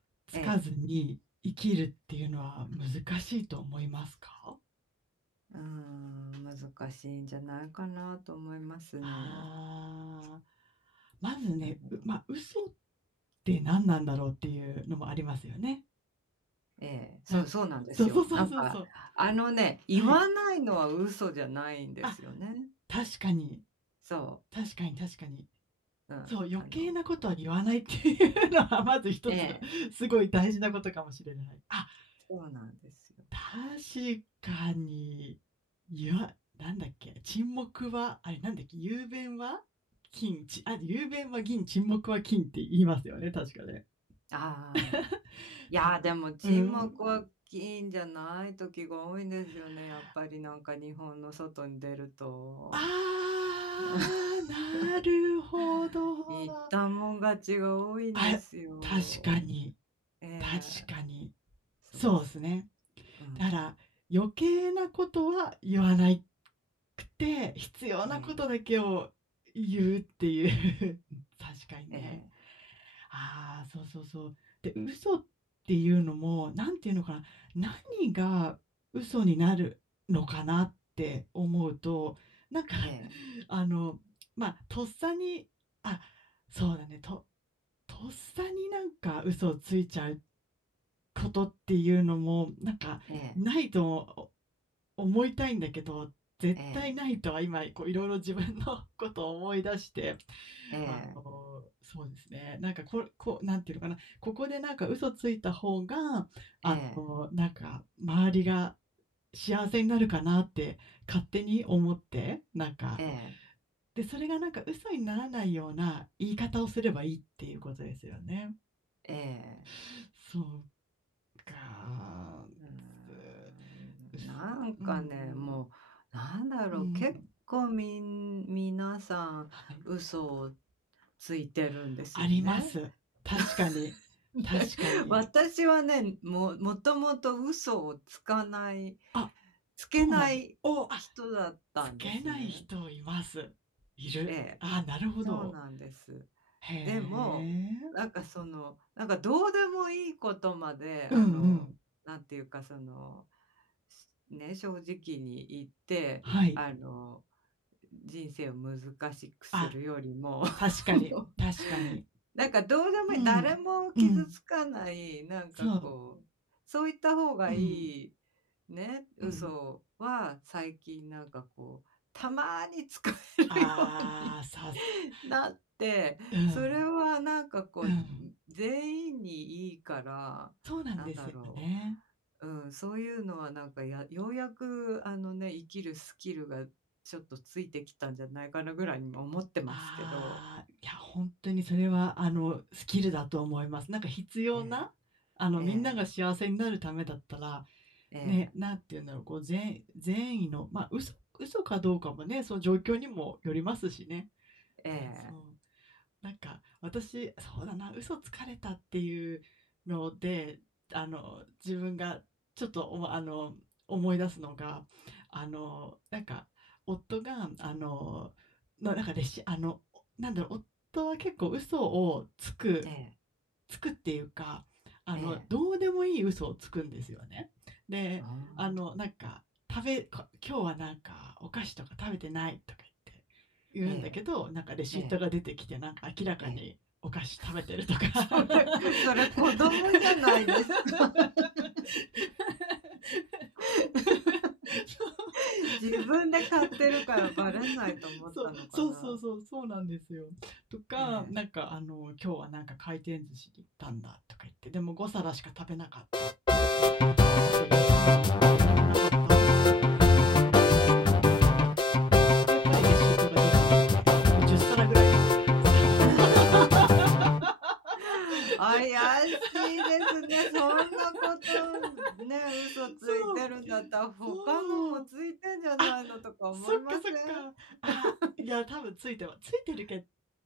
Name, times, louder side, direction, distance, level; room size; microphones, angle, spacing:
voice 1, 0.3-1.1 1.6-4.5 9.0-10.4 11.2-11.7 12.0-12.7 13.5-15.8 17.3-17.4 18.0-18.8 19.9-20.2 22.0-22.3 22.9-23.6 24.5-25.4 26.3-29.3 29.6-32.1 33.3-34.2 34.4-35.3 35.9-36.3 36.6-39.6 40.1-43.8 44.7-45.9 46.4-46.9 49.5-50.1 52.7-56.7 58.1-58.4 58.8-59.7 60.4-61.3 61.9-62.6 63.0-63.7 64.1-66.2 67.2-69.1 69.5-74.3 74.6-75.2 75.7-78.5 78.9-79.7 80.1-80.7 81.0-82.1 82.5-84.0 84.4-85.4 85.8-86.1 86.5-87.2 87.9-90.2 91.2-94.0 95.0-96.1 96.4-108.7 109.3-113.0 114.0-118.5 119.7-120.6 121.5-122.5 123.1-123.8 124.1-125.6 126.7-127.1 129.5-129.8 132.1-132.9 133.2-133.9 134.4-135.2 139.1-139.3 139.9-140.3 140.6-141.0 142.0-143.5 144.0-144.3 144.6-145.5 146.6-147.9 151.1-151.7 156.2-156.6 159.5-159.7 160.6-161.1 161.4-162.0 163.1-163.5 164.0-164.3 165.6-165.9 167.5-167.8 169.2-169.5 173.5-174.7 175.1-175.3 176.3-176.8 177.8-178.3 180.6-182.0 189.7-194.9 195.4-197.6 198.2-201.1 201.4-204.2 205.3-205.5 206.2-206.6 206.9-209.4 209.9-210.5 210.9-212.2 212.6-213.6 213.9-216.4 216.9-218.3 218.8-219.7 220.2-220.6 220.9-222.9 223.8-224.6 224.9-228.2 228.6-229.3 229.7-232.6 233.7-236.7 237.1-244.4 244.7-245.3 245.6-246.1 246.3-246.5 246.9-253.5 253.8-256.3 256.8-261.6 262.1-264.0 264.3-272.1 272.4-273.4 273.7-273.8 274.3-275.1 275.8-276.2 276.6-277.5 277.8-278.1 278.4-280.0, right 1 dB, 25° right, 0.6 m, -33 dB
voice 2, 5.5-9.5 11.6-11.9 16.8-22.7 24.1-24.4 26.1-26.3 26.6-26.8 29.3-29.6 32.3-32.9 44.3-44.9 45.7-47.2 47.5-52.9 53.8-54.5 54.7-54.9 55.6-59.2 60.2-60.7 61.9-62.0 63.2-63.5 68.0-68.3 71.9-72.3 82.8-83.1 93.1-93.4 96.6-96.9 100.7-101.1 106.7-107.0 113.0-113.3 119.1-119.6 122.6-127.1 127.5-130.5 131.2-132.7 133.3-133.7 134.3-138.9 139.9-140.5 141.2-142.7 144.3-144.5 145.2-146.2 146.8-147.4 147.9-151.5 152.1-153.2 154.3-156.2 156.6-157.2 157.9-161.2 161.6-162.0 162.3-164.2 164.5-166.1 166.7-168.1 168.7-171.8 172.1-174.3 174.7-175.5 175.8-178.3 178.5-180.5 181.0-181.6 182.4-186.7 187.1-187.2 187.5-190.4 194.5-194.7 195.6-195.9 198.1-198.4 204.8-205.3 222.8-223.0 225.1-225.5 228.2-228.8 233.8-234.2 234.9-235.1 236.4-236.6 237.4-237.5 238.3-240.7 241.0-241.6 243.6-244.1 245.3-249.1 251.0-251.3 257.4-257.7 262.7-262.9 264.6-264.8 266.0-266.9 268.0-278.3, right 4 dB, 80° right, 0.6 m, -33 dB
sound 1, 256.1-267.4, left 3 dB, 20° left, 0.4 m, -22 dB
2.8 x 2.1 x 2.8 m
head